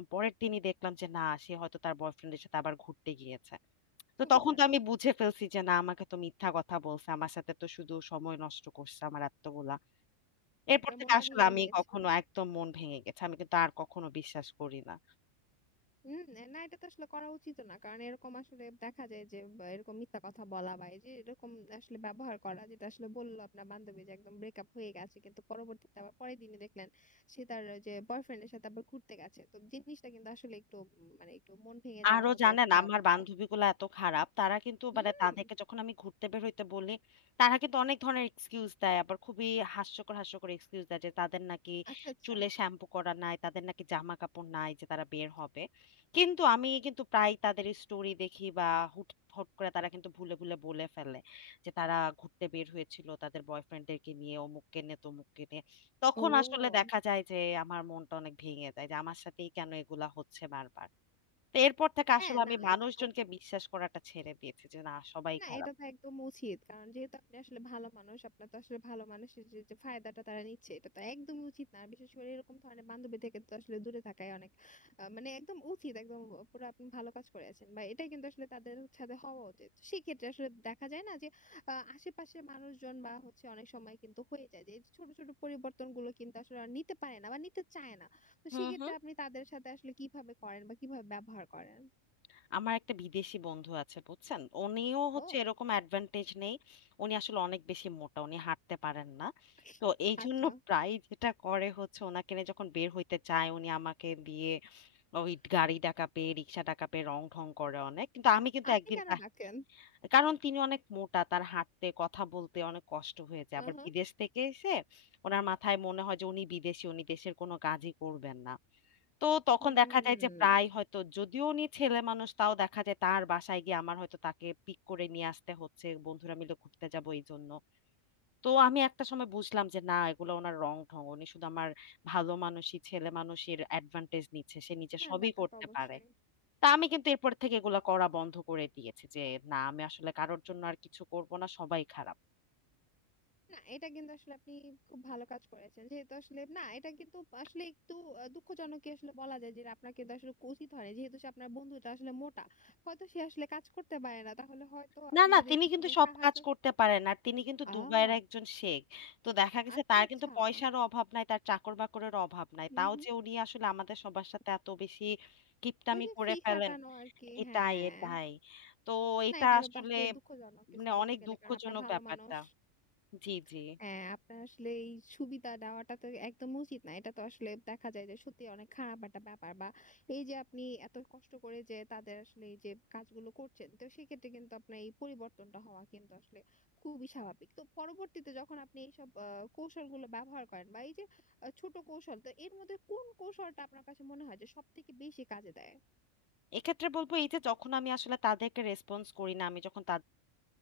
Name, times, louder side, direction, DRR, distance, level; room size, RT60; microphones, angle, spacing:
voice 1, 0.0-3.4 4.3-9.8 10.7-15.0 32.0-35.3 35.7-37.0 37.4-45.7 46.1-49.0 49.3-52.1 52.4-55.6 56.0-60.9 61.5-65.7 88.5-88.9 92.5-98.6 98.8-99.3 99.8-104.9 105.1-109.2 110.1-114.8 115.2-118.6 119.2-126.6 126.8-127.6 128.4-135.5 135.7-136.0 136.6-140.8 141.1-142.1 155.1-165.3 165.6-166.7 167.4-170.1 170.7-172.0 172.3-172.4 173.2-173.8 196.5-200.0, left 9 dB, 60° left, 1.0 m, -33 dB
voice 2, 10.9-11.7 16.0-32.9 33.1-33.2 34.9-35.4 41.9-42.5 56.1-56.9 62.2-63.1 65.4-91.9 95.1-95.4 99.6-99.8 100.2-100.6 108.6-109.6 113.6-113.9 119.6-120.5 135.0-136.1 143.5-155.6 155.9-156.3 157.6-158.2 159.7-160.7 162.7-163.1 165.9-168.2 169.3-172.5 173.5-194.5 194.9-195.8, left 1 dB, 5° left, 4.3 m, -47 dB
open air
omnidirectional pair, 1.4 m